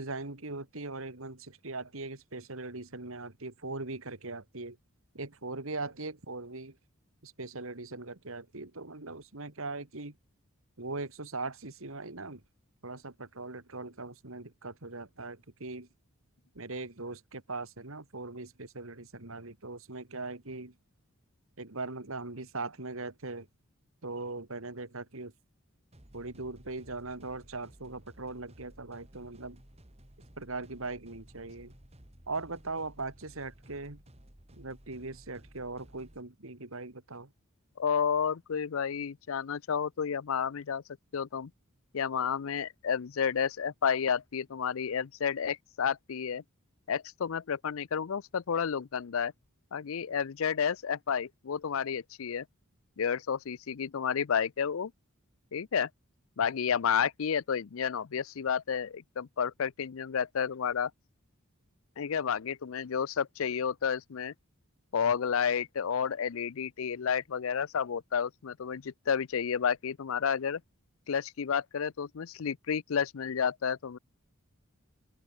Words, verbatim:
Design की होती है, और एक वन सिक्सटी आती है, एक स्पेशल एडिशन में आती है, फोर बी करके आती है। एक फोर बी आती है, एक फोर बी स्पेशल एडिशन करके आती है। तो मतलब उसमें क्या है कि वो एक सौ साठ सीसी में आई ना, थोड़ा सा पेट्रोल वेट्रोल का उसमें दिक्कत हो जाता है, क्योंकि मेरे एक दोस्त के पास है ना फोर बी स्पेशल एडिशन वाली। तो उसमें क्या है कि एक बार मतलब हम भी साथ में गए थे, तो मैंने देखा कि उस थोड़ी दूर पे ही जाना था और चार सौ का पेट्रोल लग गया था भाई। तो मतलब इस प्रकार की बाइक नहीं चाहिए। और बताओ, अपाचे से हट के, मतलब टीवीएस से हट के और कोई कंपनी की बाइक बताओ। और कोई भाई जाना चाहो तो यामाहा में जा सकते हो तुम। यामाहा में F Z S F I आती है तुम्हारी, एफ जेड एक्स आती है। एक्स तो मैं प्रेफर नहीं करूंगा, उसका थोड़ा लुक गंदा है। बाकी F Z S F I वो तुम्हारी अच्छी है। डेढ़ सौ सीसी की तुम्हारी बाइक है वो, ठीक है। बाकी यामाहा की है तो इंजन ऑब्वियस सी बात है, एकदम परफेक्ट इंजन रहता है तुम्हारा, ठीक है। बाकी तुम्हें जो सब चाहिए होता है इसमें, फॉग लाइट और L E D tail light वगैरह सब होता है उसमें, तुम्हें जितना भी चाहिए। बाकी तुम्हारा अगर क्लच की बात करें तो उसमें स्लिपरी क्लच मिल जाता है तुम्हें।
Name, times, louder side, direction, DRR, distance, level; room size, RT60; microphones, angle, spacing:
voice 1, 0.0-4.8 5.1-6.8 7.2-10.2 10.8-12.4 12.8-15.9 16.5-20.7 21.6-23.5 24.0-25.3 26.1-29.6 30.4-31.7 32.3-34.0 34.6-37.3, right 3 dB, 70° right, 2.2 m, -40 dB
sound 1, 25.9-36.2, equal, 30° right, 2.9 m, -56 dB
voice 2, 37.8-40.8 41.1-41.5 41.9-46.4 46.9-49.3 49.7-52.5 53.0-54.9 55.5-55.9 56.4-60.9 62.0-64.3 64.9-70.6 71.1-74.0, left 7 dB, 70° left, 0.5 m, -31 dB
open air
head